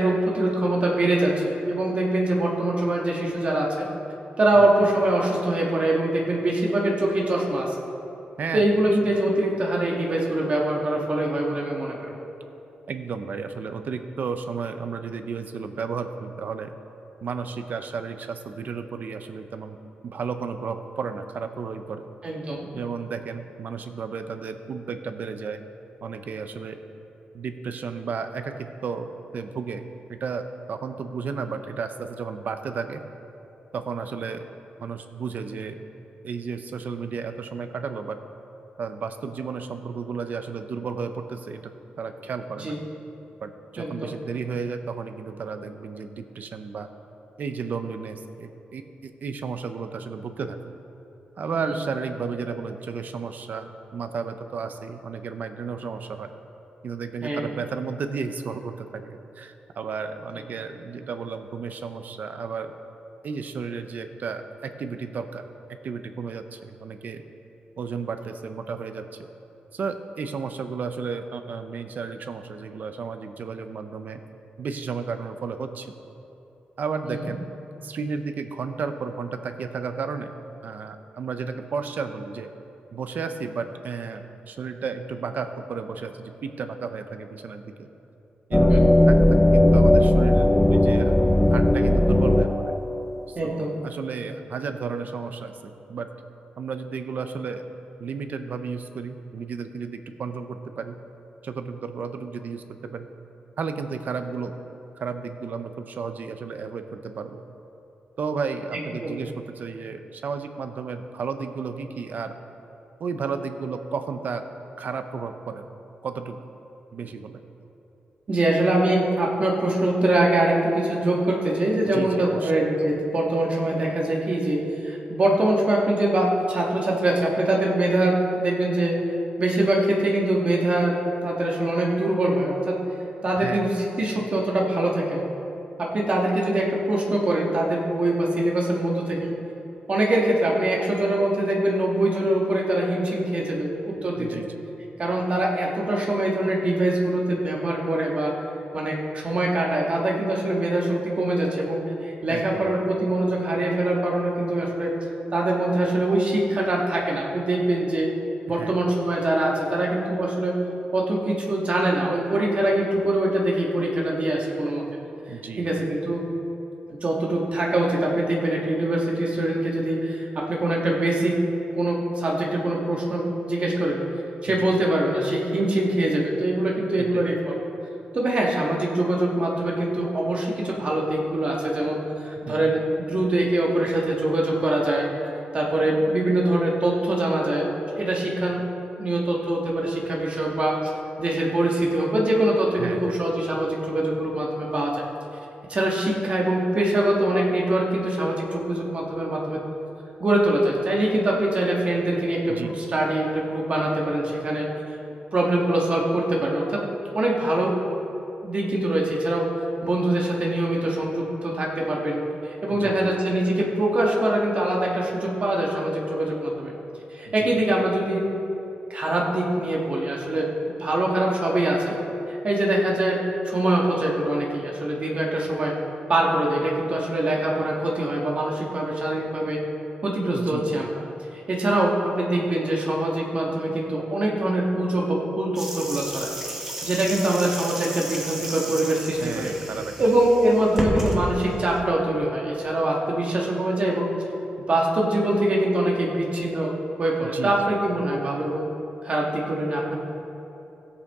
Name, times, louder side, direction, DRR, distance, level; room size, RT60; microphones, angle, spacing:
voice 1, 0.0-3.9 4.4-7.7 8.5-12.1 22.2-22.7 42.6-42.8 43.8-44.1 51.5-51.7 57.2-57.5 77.0-77.3 88.7-88.9 93.3-93.8 108.7-109.2 118.3-129.0 129.4-131.0 131.2-132.8 133.2-135.2 135.9-139.3 139.9-144.3 145.0-148.3 148.7-154.9 155.3-158.1 158.5-160.6 160.9-164.8 165.3-166.2 167.0-171.4 171.7-174.0 174.4-177.5 178.1-185.1 185.5-188.6 189.0-190.9 191.2-195.0 195.7-199.6 200.2-204.7 205.3-206.8 207.1-207.7 208.4-209.5 209.8-216.7 217.1-218.3 218.9-221.9 222.3-225.7 226.1-229.6 230.0-230.9 231.5-236.3 236.8-239.5 240.0-244.1 244.7-246.7 247.0-248.7 249.0-250.0, right 1 dB, 40° right, -2 dB, 1.5 m, -23 dB
voice 2, 8.4-8.7 12.9-16.7 17.2-19.8 20.0-22.1 22.7-25.6 26.0-26.8 27.3-29.1 29.3-29.8 30.1-33.0 33.7-34.4 34.8-35.8 36.2-38.2 38.8-42.7 43.4-46.9 47.4-50.7 51.4-56.3 56.8-62.7 63.2-65.4 65.7-67.2 67.8-69.0 69.7-74.2 74.6-75.9 76.8-77.4 77.8-80.3 80.6-82.5 82.9-87.9 88.5-91.1 91.5-92.7 93.3-96.1 96.6-97.6 98.0-101.0 101.4-103.1 103.6-104.5 104.9-107.4 108.2-112.4 113.0-114.4 114.8-115.7 116.0-116.4 116.9-117.4 121.9-122.5 133.4-133.6 144.2-144.6 152.3-152.8 158.5-158.8 165.3-165.8 174.5-174.7 177.0-177.3 182.5-182.7 192.8-193.2 202.5-202.8 212.7-213.2 217.3-217.5 230.3-230.8 239.2-240.2 247.2-247.7, right 5 dB, 55° right, 8 dB, 0.6 m, -33 dB
sound 1, 88.5-93.2, left 1 dB, 5° left, 0.3 m, -17 dB
sound 2, 235.6-241.8, right 1 dB, 10° right, 1.1 m, -31 dB
15.5 x 8.3 x 3.6 m, 2.9 s
wide cardioid pair, 170°, 3 cm